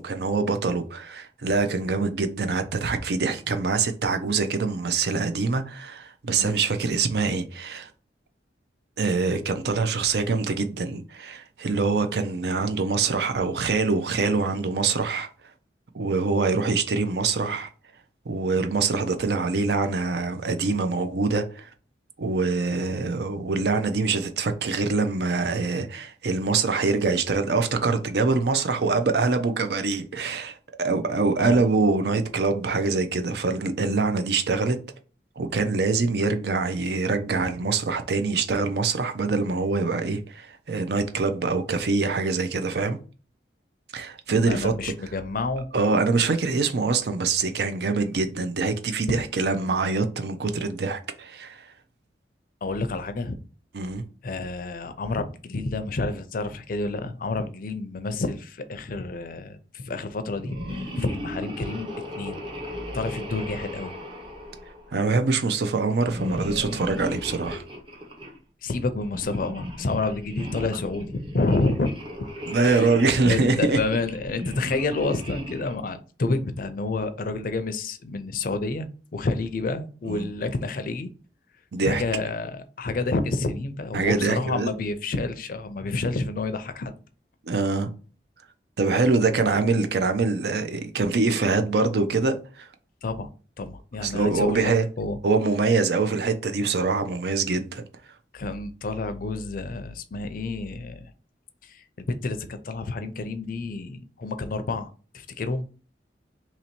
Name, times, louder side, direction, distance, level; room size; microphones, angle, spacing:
voice 1, 0.0-7.9 9.0-15.3 15.9-17.7 18.3-21.7 22.2-34.8 35.4-43.0 43.9-44.9 45.7-51.7 53.7-54.0 64.9-67.6 72.5-73.8 80.0-80.3 81.7-82.0 83.9-84.7 87.4-87.9 88.8-92.7 94.0-94.9 95.2-97.8, right 4 dB, 65° right, 0.5 m, -24 dB
voice 2, 44.3-45.7 52.6-53.4 54.2-60.6 61.0-61.9 62.2-62.4 62.9-63.9 68.6-71.9 72.6-72.9 73.3-81.1 81.8-86.9 93.0-93.3 93.6-94.7 95.0-95.2 98.3-101.1 101.7-104.9 105.1-105.7, left 3 dB, 50° left, 0.5 m, -29 dB
sound 1, 60.3-65.2 66.0-68.4 69.0-75.8, left 1 dB, 30° right, 0.7 m, -36 dB
2.9 x 2.8 x 4.3 m
head